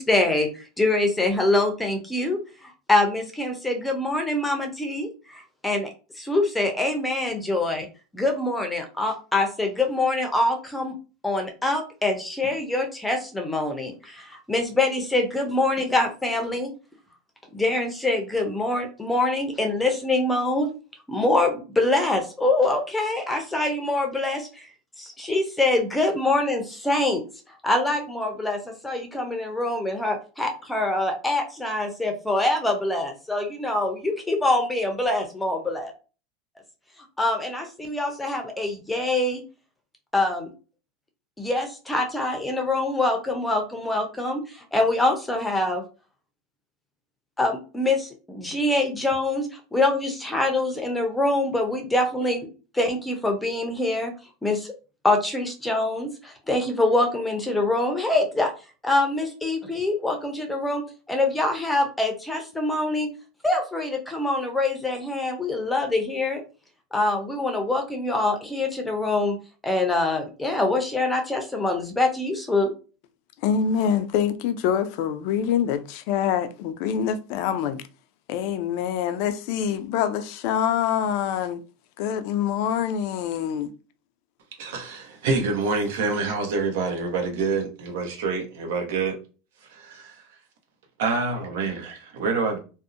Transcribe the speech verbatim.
Day. Duray said, hello, thank you. Uh, Miss Kim said, good morning, Mama T. And Swoop said, amen, Joy. Good morning. All, I said, good morning. All come on up and share your testimony. Miss Betty said, good morning, God family. Darren said, good mor- morning in listening mode. More blessed. Oh, okay. I saw you, more blessed. She said, good morning, saints. I like more blessed. I saw you come in the room and her her uh, at sign said forever blessed. So, you know, you keep on being blessed, more blessed. Um, and I see we also have a yay. Um, yes, Tata in the room. Welcome, welcome, welcome. And we also have um, Miss G A. Jones. We don't use titles in the room, but we definitely thank you for being here, Miss Artrice Jones. Thank you for welcoming to the room. Hey, uh, Miss E P, welcome to the room. And if y'all have a testimony, feel free to come on and raise that hand. We love to hear it. Uh, we want to welcome you all here to the room. And uh, yeah, we're sharing our testimonies. Back to you, Swoop. Amen. Thank you, Joy, for reading the chat and greeting the family. Amen. Let's see, Brother Sean. Good morning. Hey, good morning, family. How's everybody? Everybody good? Everybody straight? Everybody good? Oh, man. Where do I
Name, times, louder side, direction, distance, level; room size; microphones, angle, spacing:
voice 1, 0.0-5.9 6.2-7.9 8.1-10.9 11.2-16.7 17.5-20.7 21.1-24.7 25.0-27.2 27.6-35.9 37.2-39.4 40.1-40.5 41.4-45.8 47.4-52.5 52.7-54.1 54.4-54.7 55.0-58.5 58.8-60.8 61.1-63.1 63.4-66.4 66.9-69.4 69.6-72.7, left 2 dB, 10° left, 0.5 m, -24 dB
voice 2, 73.4-77.8 78.3-81.6 82.0-83.7, left 8 dB, 60° left, 0.3 m, -25 dB
voice 3, 84.6-89.2 89.7-90.2 91.0-92.6, right 4 dB, 80° right, 0.8 m, -27 dB
2.6 x 2.0 x 2.4 m
supercardioid pair, 120°, 0 cm